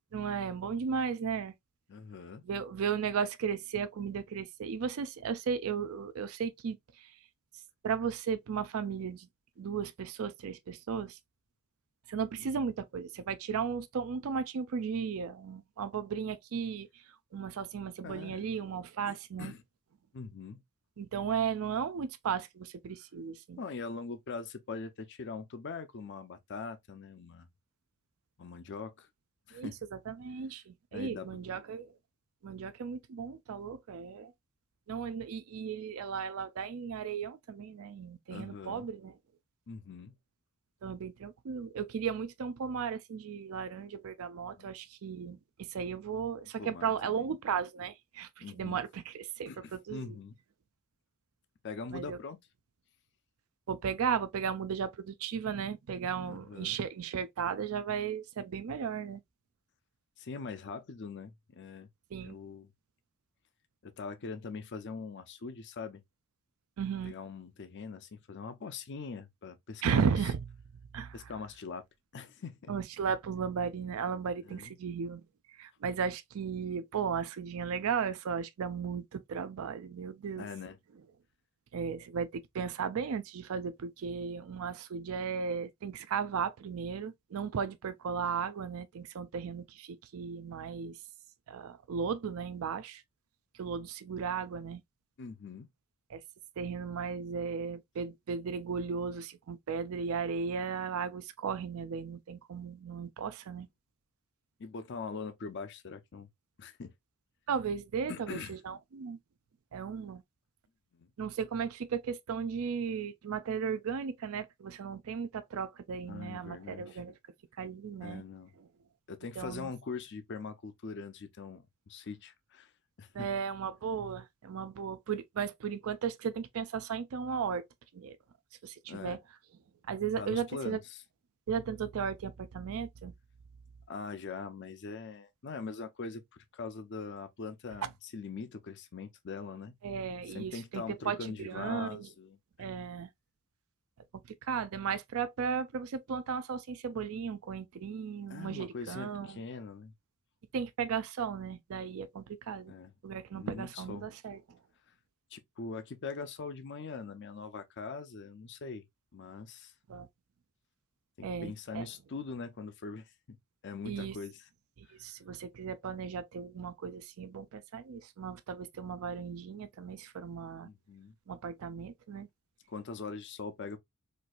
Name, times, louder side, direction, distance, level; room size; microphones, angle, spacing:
voice 1, 0.1-1.5 2.4-7.2 7.8-9.3 9.6-11.2 12.1-17.0 17.3-19.5 21.0-23.6 29.5-31.9 32.4-34.3 34.9-39.1 40.8-50.2 51.9-52.2 53.7-59.2 62.1-62.4 66.8-67.1 69.8-70.5 70.9-71.2 72.7-75.2 75.5-80.5 81.7-91.0 91.5-93.0 93.5-94.8 96.1-96.2 96.6-103.7 107.5-109.2 109.7-110.2 111.2-117.2 117.6-118.2 118.6-118.7 119.4-119.7 123.1-127.7 127.9-128.2 128.6-129.2 129.8-130.8 131.5-133.1 139.8-142.1 142.6-143.1 144.4-149.4 150.5-152.7 153.0-154.6 159.9-160.1 161.2-161.9 163.9-164.2 164.8-170.7 171.3-172.3, right 6 dB, 70° right, 0.4 m, -35 dB
voice 2, 1.9-2.4 12.4-12.5 18.0-18.5 19.1-19.6 20.1-20.6 23.6-27.5 28.4-29.1 29.5-29.7 30.9-31.3 38.3-38.9 39.7-40.1 44.6-44.7 46.6-47.3 48.4-48.8 49.4-50.4 51.6-52.4 56.2-56.8 60.2-61.9 62.2-62.7 63.8-66.0 67.0-70.1 71.1-71.8 72.1-72.7 74.4-74.8 80.4-80.8 95.2-95.7 104.6-106.3 106.6-106.9 108.1-108.6 110.9-111.1 116.1-117.0 118.0-118.5 119.1-122.7 123.0-123.3 128.9-129.2 130.2-131.0 133.9-139.7 140.3-142.7 148.3-149.9 152.7-152.9 153.3-154.1 155.3-158.8 159.1-159.7 161.2-163.4 163.6-164.5 170.6-171.1 172.7-173.8, left 4 dB, 50° left, 0.5 m, -42 dB
4.4 x 2.5 x 2.3 m
head